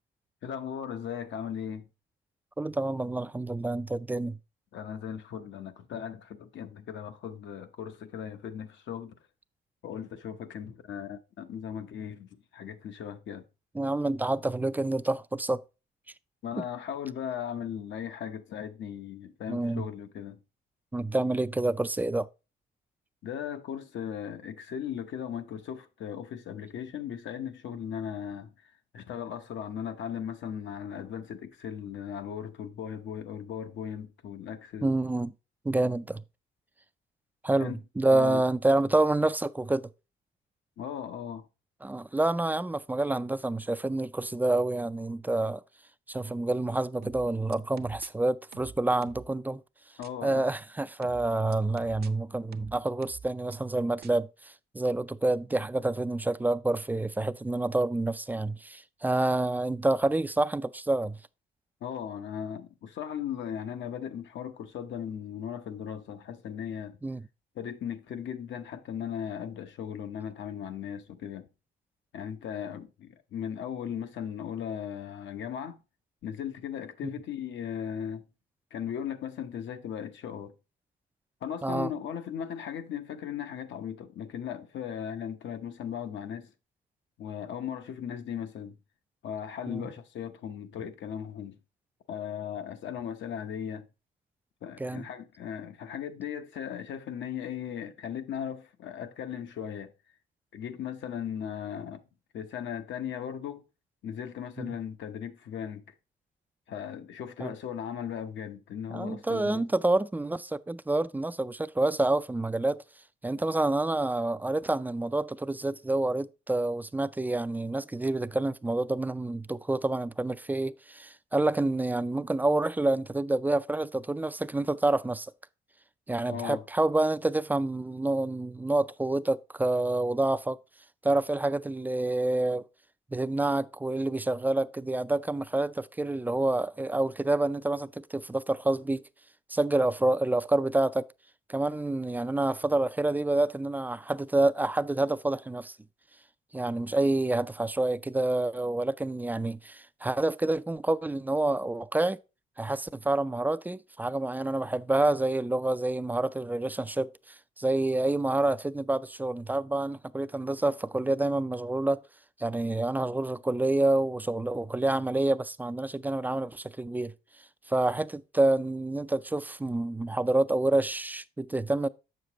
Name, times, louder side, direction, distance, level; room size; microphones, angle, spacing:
voice 1, 0.4-1.9 4.7-9.1 9.8-13.4 16.4-20.4 23.2-28.5 28.9-34.9 37.6-37.8 38.1-38.4 40.8-41.5 50.0-50.4 61.8-67.0 67.5-71.5 72.1-75.8 76.2-78.3 78.7-80.5 81.4-86.5 87.2-88.8 89.2-91.6 92.1-93.9 94.6-99.9 100.5-102.0 102.3-103.6 104.0-105.8 106.7-109.6 126.3-126.6, left 8 dB, 70° left, 0.9 m, -37 dB
voice 2, 2.6-4.4 13.7-15.6 19.5-19.9 20.9-22.3 34.8-35.3 35.6-36.2 37.4-39.9 41.8-45.6 46.1-49.6 50.2-61.2 67.0-67.2 81.6-81.9 89.7-89.9 94.8-95.1 104.6-104.7 107.4-107.5 108.9-112.8 113.2-125.3 126.1-130.6 131.0-132.6 133.1-139.0 139.5-141.1 141.5-145.8 146.5-152.2 152.6-162.0 162.4-167.1 167.7-171.9, right 2 dB, 10° right, 0.3 m, -28 dB
sound 1, 47.0-48.1 48.5-49.3 50.0-50.1 51.0-52.1 52.5-53.6 54.0-54.1, right 7 dB, 55° right, 0.7 m, -47 dB
7.4 x 6.6 x 3.0 m
cardioid pair, 90°, 20 cm